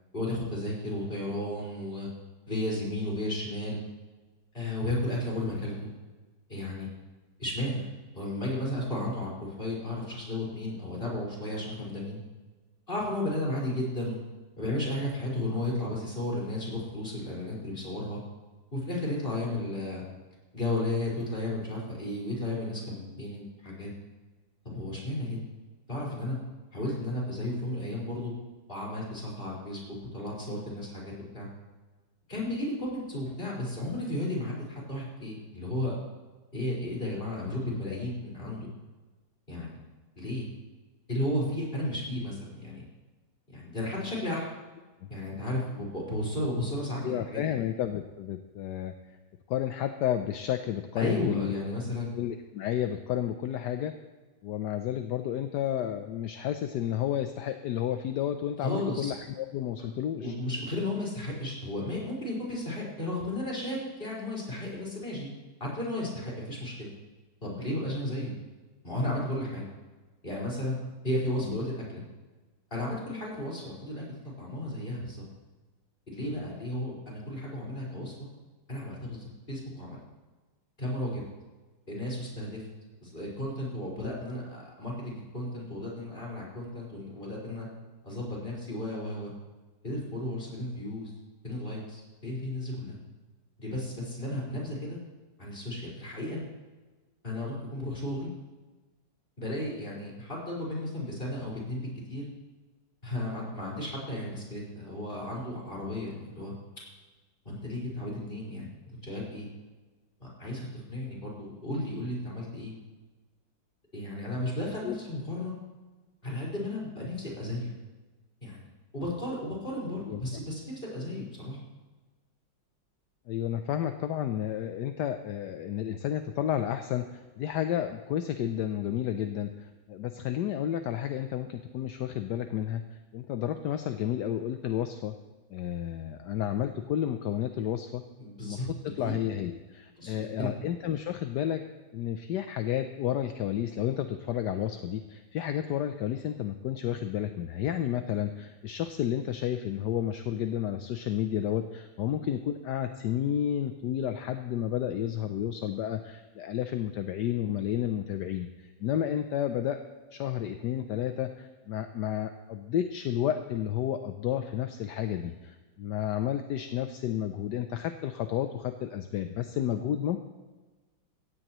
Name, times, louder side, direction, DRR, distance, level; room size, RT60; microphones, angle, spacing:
voice 1, 0.1-2.1 2.5-3.8 4.5-5.9 6.5-6.9 7.4-7.9 8.1-12.2 12.9-14.2 14.6-18.2 18.7-20.0 20.5-23.9 24.6-25.4 25.9-26.4 26.7-28.3 28.7-29.8 30.1-31.5 32.3-35.9 36.5-38.7 39.5-39.8 40.1-40.5 41.1-42.8 43.5-44.5 45.1-47.6 50.9-52.1 58.6-59.1 59.8-65.3 65.6-66.9 67.4-68.3 68.8-69.6 70.2-70.8 71.0-72.0 72.7-75.2 76.1-78.1 78.7-80.0 80.8-81.2 81.9-82.6 83.0-87.7 88.0-89.3 89.8-91.1 91.4-93.0 93.6-95.0 95.4-96.4 97.2-98.3 99.4-102.2 103.0-106.5 107.4-109.5 110.2-112.7 113.9-115.5 116.2-117.7 118.4-118.6 118.9-121.6 138.2-139.1 140.0-140.5, left 1 dB, 25° left, -5 dB, 5.0 m, -34 dB
voice 2, 47.0-48.9 49.5-51.5 52.2-53.9 54.4-60.3 71.4-71.6 114.8-114.9 120.1-120.2 123.3-135.1 135.5-138.0 138.4-141.6 141.9-158.5 158.8-159.8 160.1-170.2, left 10 dB, 70° left, 8 dB, 1.2 m, -31 dB
16.5 x 16.0 x 3.1 m, 1.2 s
omnidirectional pair, 2.1 m